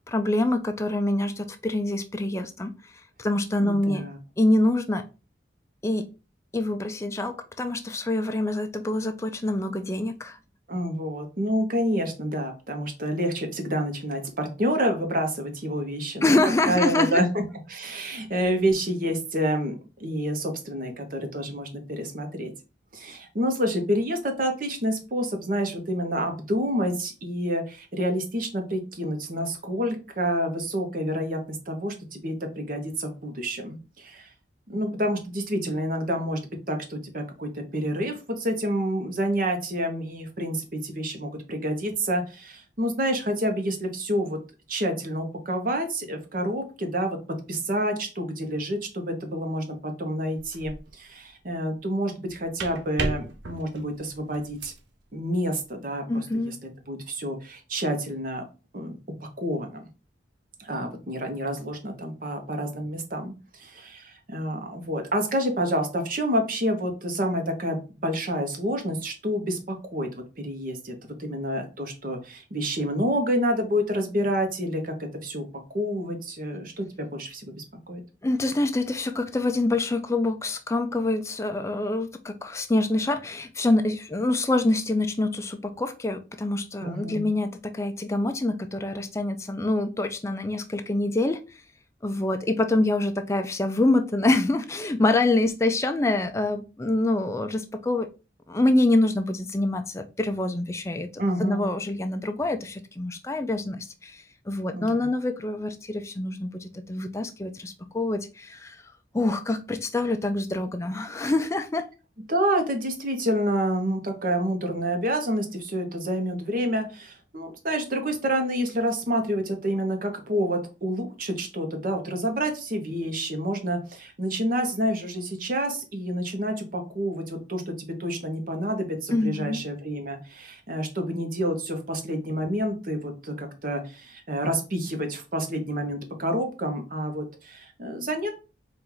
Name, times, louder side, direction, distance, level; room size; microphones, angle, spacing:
voice 1, 0.1-2.7 3.2-4.1 4.4-5.0 5.8-6.1 6.5-10.4 16.2-17.2 56.1-56.5 78.2-91.4 92.0-98.1 98.5-108.8 109.1-111.9 129.1-129.6, left 2 dB, 15° left, 0.4 m, -25 dB
voice 2, 3.6-4.2 10.7-17.4 17.7-22.5 22.9-34.3 34.7-36.4 36.7-44.4 44.7-47.2 47.5-54.7 55.1-58.4 58.7-59.0 59.4-59.9 60.6-75.5 75.7-78.0 86.8-87.3 101.2-101.7 104.7-105.1 112.3-138.3, equal, 45° right, 0.9 m, -28 dB
sound 1, 50.4-50.9 52.3-54.8, right 3 dB, 70° right, 0.6 m, -35 dB
4.4 x 2.6 x 3.8 m
head